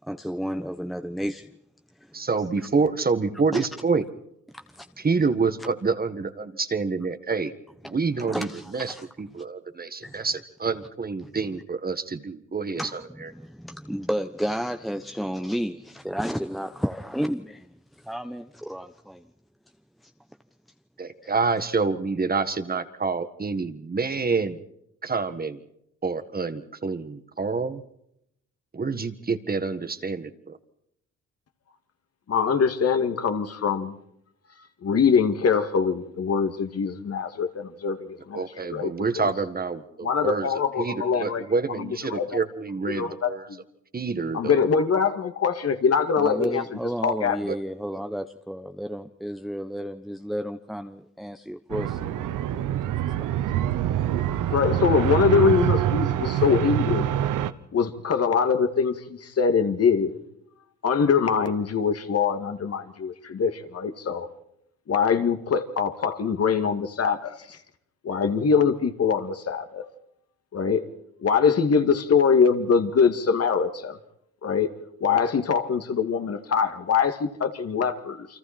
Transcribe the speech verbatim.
unto one of another nation. So before, so before this point, Peter was the, under the understanding that, hey, we don't even mess with people of other nation. That's an unclean thing for us to do. Go ahead, son of Mary. But God hath shown me that I should not call any man common or unclean. That God showed me that I should not call any man common or unclean. Carl, where did you get that understanding from? My understanding comes from reading carefully the words of Jesus of Nazareth and observing his ministry. Okay, right? But we're talking about the words of Peter. Wait, wait a minute, you should have carefully read the words of Peter. I'm gonna, well, you asked me a question. If you're not going to let me answer, just hold on. Yeah, yeah, hold on. I got you, Carl. Let him, Israel, let him, just let him kind of answer your question. Right, so one of the reasons he's so hated was because a lot of the things he said and did undermine Jewish law and undermine Jewish tradition, right? So why are you pl- uh, plucking grain on the Sabbath? Why are you healing people on the Sabbath, right? Why does he give the story of the Good Samaritan, right? Why is he talking to the woman of Tyre? Why is he touching lepers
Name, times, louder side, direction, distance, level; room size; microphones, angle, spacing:
voice 1, 0.0-1.6 2.0-2.1 3.5-3.7 4.5-4.9 7.8-7.9 8.3-9.1 9.3-9.4 10.0-10.3 11.2-11.3 12.8-13.0 13.3-17.7 18.0-19.3 20.0-20.1 21.2-21.3 46.2-53.4, equal, ahead, 1.0 m, -32 dB
voice 2, 2.1-4.0 5.0-7.5 7.8-13.3 21.0-24.6 25.0-25.6 26.0-27.8 28.7-30.6 38.3-40.5 40.8-43.5 43.9-44.6 47.5-47.6, right 4 dB, 30° right, 1.7 m, -27 dB
voice 3, 32.3-34.0 34.8-38.4 38.7-38.9 39.2-39.3 40.0-41.4 41.8-42.4 42.9-43.6 44.3-46.6 47.0-47.4 54.5-57.1 57.7-60.2 60.8-64.3 64.9-67.6 68.0-69.8 70.5-70.8 71.2-74.0 74.4-74.7 75.0-78.3, left 6 dB, 50° left, 2.2 m, -23 dB
sound 1, 51.7-57.5, right 11 dB, 85° right, 1.1 m, -25 dB
29.5 x 24.5 x 4.4 m
cardioid pair, 90°, 31 cm